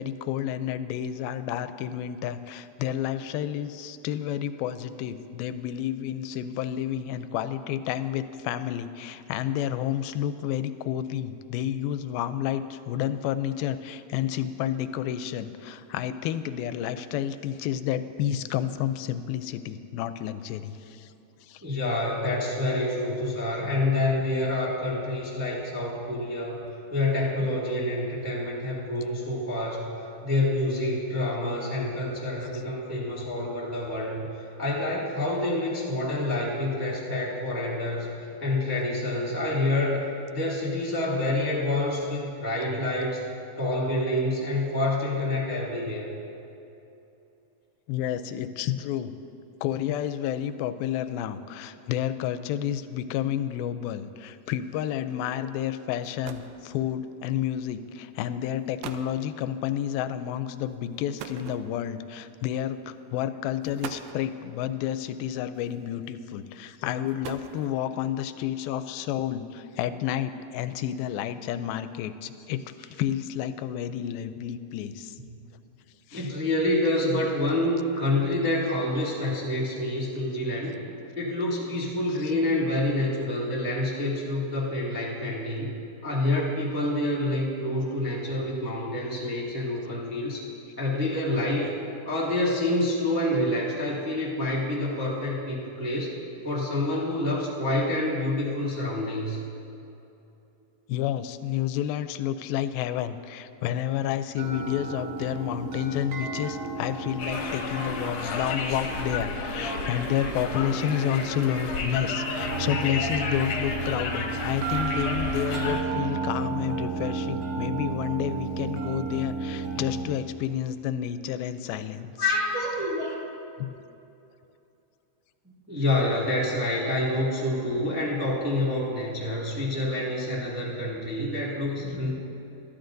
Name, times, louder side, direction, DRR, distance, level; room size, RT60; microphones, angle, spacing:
voice 1, 0.0-21.1 21.5-21.7 27.4-27.6 47.9-49.2 49.6-72.6 72.9-75.2 76.1-76.3 100.9-122.1 123.6-123.7, left 11 dB, 85° left, 12 dB, 2.4 m, -30 dB
voice 2, 21.6-40.0 40.3-43.2 43.6-46.1 76.1-85.7 86.0-90.4 90.8-91.7 92.0-96.2 96.4-99.4 122.2-123.2 125.7-132.1, left 1 dB, 15° right, -7 dB, 0.6 m, -27 dB
sound 1, 55.7-55.8 56.0-56.6 57.6-57.8 58.5-58.6 58.8-59.2 61.2-62.0 63.0-63.1 63.6-64.3 65.6-66.1 66.9-67.9, right 8 dB, 80° right, 2.1 m, -41 dB
sound 2, 104.4-120.0, right 4 dB, 60° right, 1.8 m, -33 dB
Conversation, 107.2-115.8, left 5 dB, 65° left, 2.4 m, -33 dB
21.5 x 13.5 x 2.6 m, 2.8 s
omnidirectional pair, 4.2 m